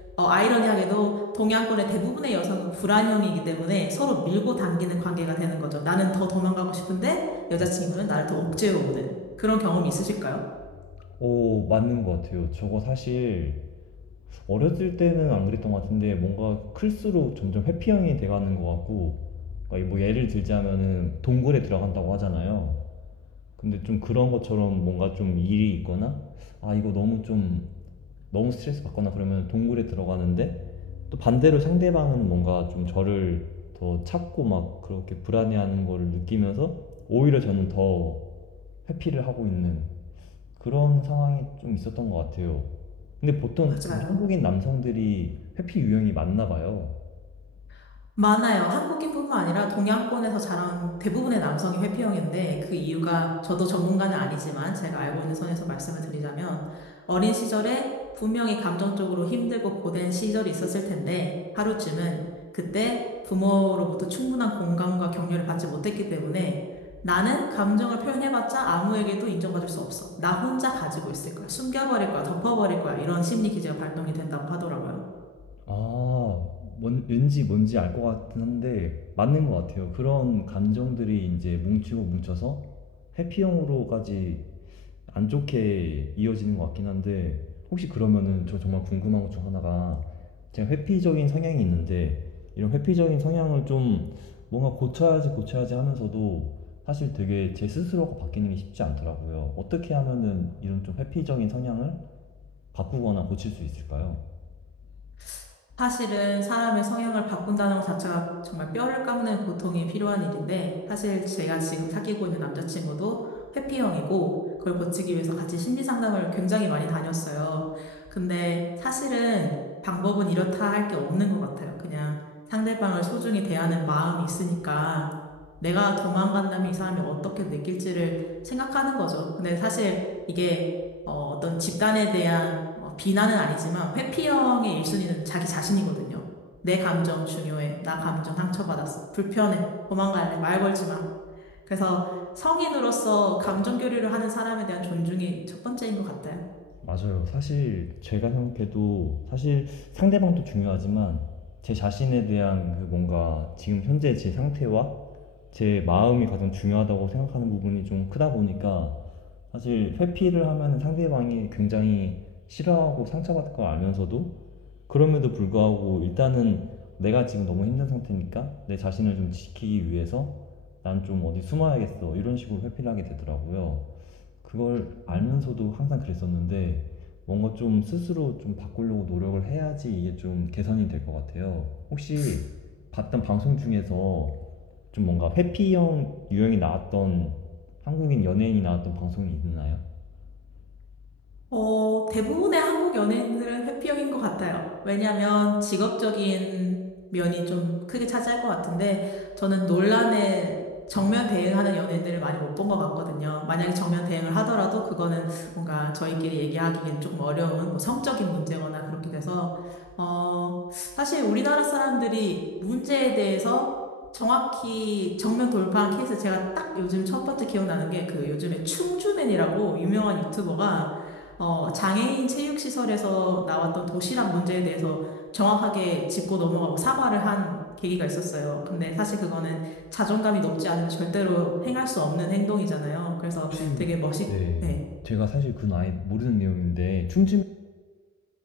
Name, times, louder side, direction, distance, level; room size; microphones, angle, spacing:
voice 1, 0.2-7.2 7.5-9.1 9.4-10.4 43.8-44.1 48.2-57.8 58.1-62.2 62.5-63.0 63.2-66.6 67.0-75.0 105.2-105.4 105.8-113.2 113.5-114.3 114.6-119.6 119.8-122.2 122.5-125.1 125.6-128.1 128.4-130.0 130.3-130.6 131.1-136.2 136.6-141.0 141.7-142.1 142.4-146.4 175.1-175.3 182.2-182.3 191.5-196.8 197.1-200.6 200.9-209.5 210.0-213.7 214.1-225.0 225.3-234.3 234.6-234.8, left 1 dB, 55° left, 1.7 m, -26 dB
voice 2, 11.2-13.6 14.3-19.2 19.7-22.8 23.6-27.8 28.3-30.6 31.1-36.8 37.1-38.2 38.9-39.9 40.2-40.3 40.6-42.7 43.2-46.9 75.7-82.7 83.2-84.4 84.7-84.8 85.1-87.4 87.7-90.1 90.5-92.2 92.6-96.5 96.9-102.1 102.7-104.2 146.8-151.3 151.6-155.0 155.5-159.0 159.5-164.4 164.9-166.7 167.0-170.4 170.8-173.9 174.4-176.9 177.3-182.5 182.9-184.4 184.9-187.4 187.8-189.8 233.5-234.0 234.3-234.8 235.0-237.4, left 6 dB, 90° left, 0.3 m, -25 dB
10.5 x 7.0 x 8.4 m
head